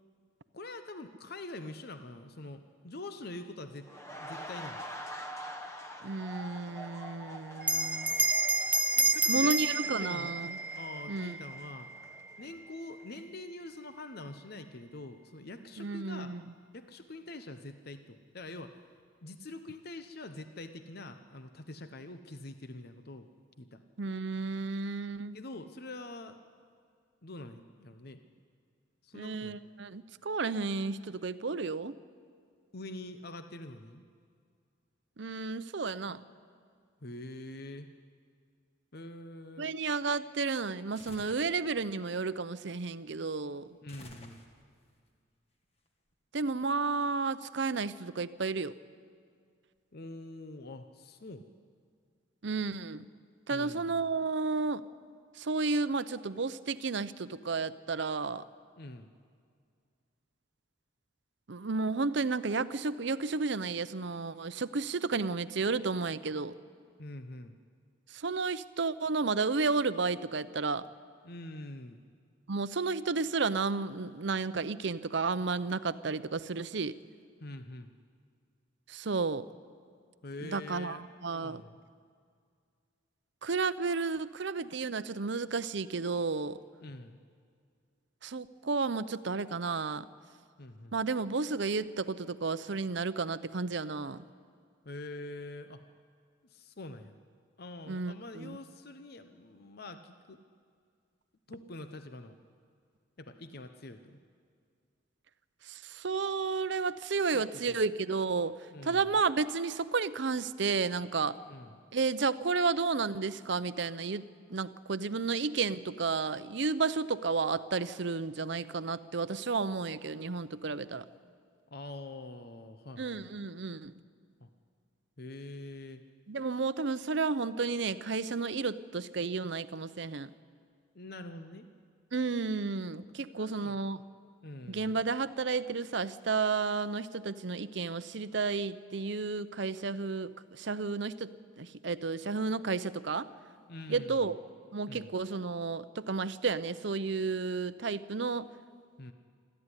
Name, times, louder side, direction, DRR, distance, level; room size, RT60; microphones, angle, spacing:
voice 1, 0.5-3.9 4.2-4.8 9.0-10.3 10.7-11.9 12.4-16.4 16.7-18.8 19.2-23.3 23.6-23.8 25.3-26.4 27.2-28.2 29.0-29.6 32.7-34.0 37.0-37.9 38.9-39.7 43.8-44.4 49.9-51.4 53.5-54.3 58.8-59.1 67.0-67.6 71.2-72.0 77.4-77.9 80.2-81.0 81.4-81.8 86.8-87.2 90.6-90.9 94.8-95.8 96.4-97.1 97.6-100.4 101.5-102.4 103.2-104.2 107.3-107.8 108.7-109.1 111.5-111.7 121.7-123.4 124.4-124.5 125.2-126.0 130.9-131.7 133.3-133.8 134.4-134.9 143.7-144.3 144.9-145.1 149.0-149.1, left 2 dB, 50° left, 8 dB, 0.9 m, -45 dB
sound 1, 3.8-12.7 13.0-13.2, equal, 15° left, 1.3 m, -46 dB
voice 2, 6.0-8.1 9.3-10.6 11.1-11.4 15.8-16.4 24.0-25.4 29.1-32.0 35.2-36.2 39.6-43.7 46.3-48.7 52.4-53.0 53.5-54.8 55.4-58.4 61.5-66.5 68.1-70.8 72.5-76.9 78.9-79.5 80.4-81.0 81.2-81.6 83.4-86.6 88.2-90.0 90.9-94.2 97.9-98.6 105.7-108.6 108.8-111.4 111.9-114.2 114.5-121.0 123.0-123.9 126.3-130.3 132.1-134.0 134.7-141.3 141.6-143.3 143.9-144.4 144.7-148.5, right 4 dB, 60° right, 14 dB, 0.7 m, -32 dB
Bell, 7.6-12.5, right 2 dB, 10° right, 0.5 m, -30 dB
sound 2, 40.9-41.6 43.9-44.8, left 1 dB, 30° left, 1.9 m, -51 dB
26.5 x 13.0 x 9.8 m, 2.2 s
head